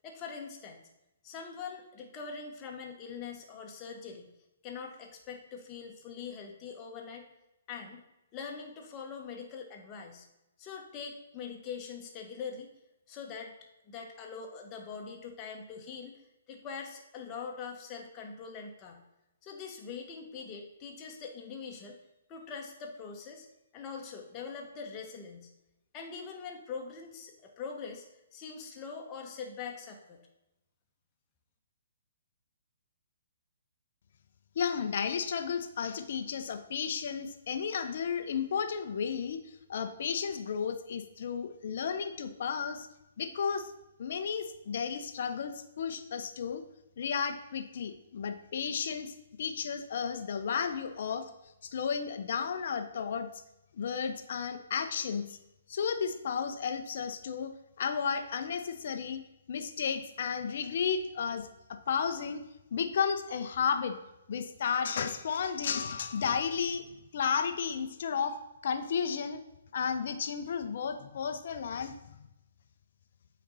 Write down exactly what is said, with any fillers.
Like, for instance, someone recovering from an illness or surgery cannot expect to feel fully healthy overnight, and learning to follow medical advice. So, take medications regularly so that that allow the body to time to heal requires a lot of self control and calm. So, this waiting period teaches the individual to trust the process and also develop the resilience. And even when progress, progress seems slow or setbacks occur. Yeah, daily struggles also teach us a patience. Any other important way uh, patience grows is through learning to pause because many daily struggles push us to react quickly. But patience teaches us the value of slowing down our thoughts, words, and actions. So, this pause helps us to avoid unnecessary mistakes and regret as a pausing becomes a habit. We start responding daily clarity instead of confusion and which improves both personal and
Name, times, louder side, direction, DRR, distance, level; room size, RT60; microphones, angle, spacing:
voice 1, 0.0-0.8 1.2-4.3 4.6-7.2 7.7-8.0 8.3-10.3 10.6-12.7 13.1-13.5 13.8-16.2 16.5-19.0 19.4-22.0 22.3-23.5 23.7-25.5 25.9-28.0 28.3-30.2, left 5 dB, 25° left, 2 dB, 1.3 m, -43 dB
voice 2, 34.6-39.4 39.7-42.9 43.2-43.7 44.0-46.6 47.0-51.3 51.7-53.3 53.7-55.4 55.7-59.2 59.5-62.4 62.7-64.0 64.3-66.9 67.1-68.3 68.6-69.4 69.7-72.3, left 6 dB, 55° left, 8 dB, 0.7 m, -33 dB
8.4 x 4.3 x 4.1 m, 0.91 s
figure-of-eight pair, 135°, 0 cm